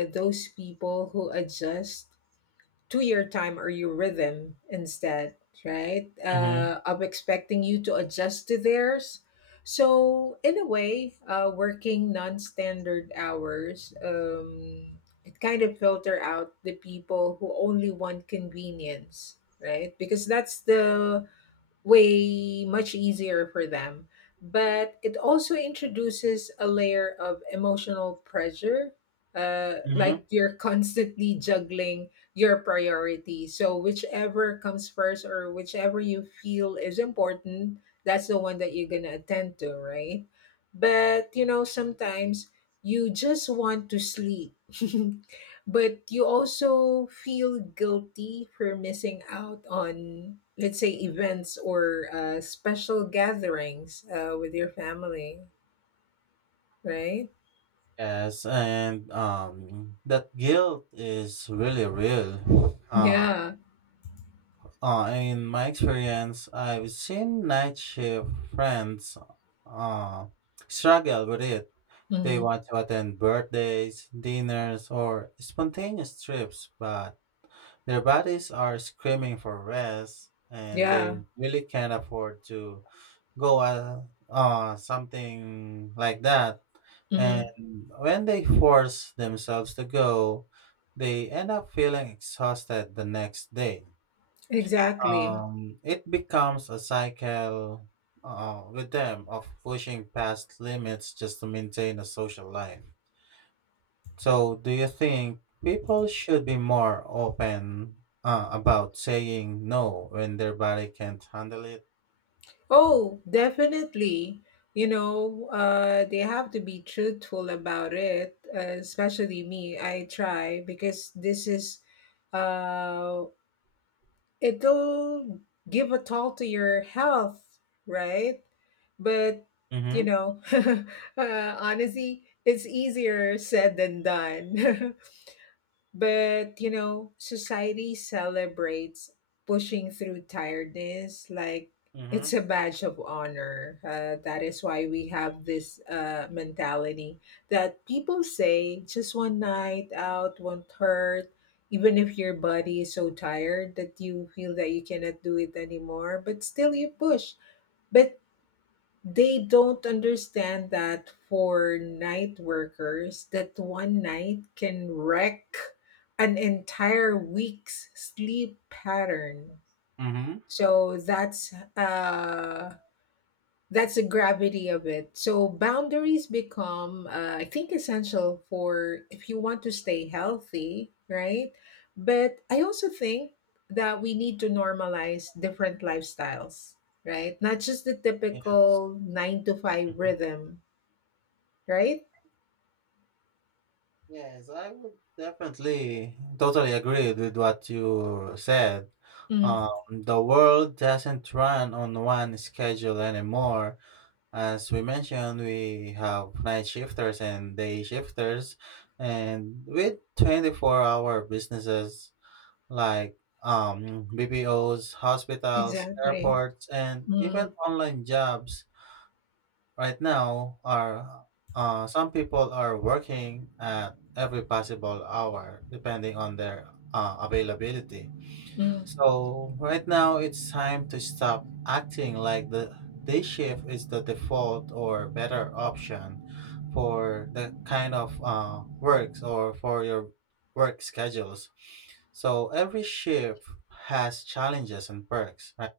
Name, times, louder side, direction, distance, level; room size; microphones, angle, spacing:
voice 1, 0.0-2.0 2.9-5.3 5.6-9.2 9.7-15.0 15.4-19.3 19.6-21.3 21.8-24.0 24.4-28.9 29.3-32.1 32.4-37.8 38.1-40.3 40.7-42.4 42.8-55.5 56.8-57.3 62.9-63.6 72.1-72.5 80.7-81.2 87.1-87.5 94.5-95.4 112.7-114.4 114.8-121.8 122.3-123.3 124.4-127.4 127.9-128.4 129.0-129.4 129.9-132.2 132.5-134.9 135.9-139.1 139.5-141.6 142.1-151.3 151.7-157.3 157.9-158.1 159.0-161.0 161.3-165.7 166.2-169.6 170.5-172.8 173.7-183.3 183.7-186.6 187.0-190.6 191.7-192.0 199.3-199.6 215.6-216.4 217.1-217.5 228.6-228.9, left 6 dB, 55° left, 0.6 m, -27 dB
voice 2, 6.3-6.7 29.8-30.2 58.0-63.3 64.8-69.2 69.7-70.3 70.7-71.6 71.9-72.0 72.2-77.1 77.5-80.2 80.5-86.5 86.9-90.7 91.0-93.9 95.0-97.8 98.2-102.8 103.3-103.4 104.2-105.3 105.6-107.9 108.2-111.8 129.7-130.1 141.9-142.3 170.0-170.4 194.1-194.9 195.2-204.1 204.3-213.1 213.4-219.0 219.8-221.2 221.5-228.6 229.0-231.4 231.7-232.8 233.1-240.1 240.6-245.7, right 8 dB, 70° right, 0.9 m, -28 dB
sound 1, 223.0-239.3, right 9 dB, 45° right, 0.5 m, -43 dB
2.3 x 2.2 x 2.8 m
omnidirectional pair, 1.1 m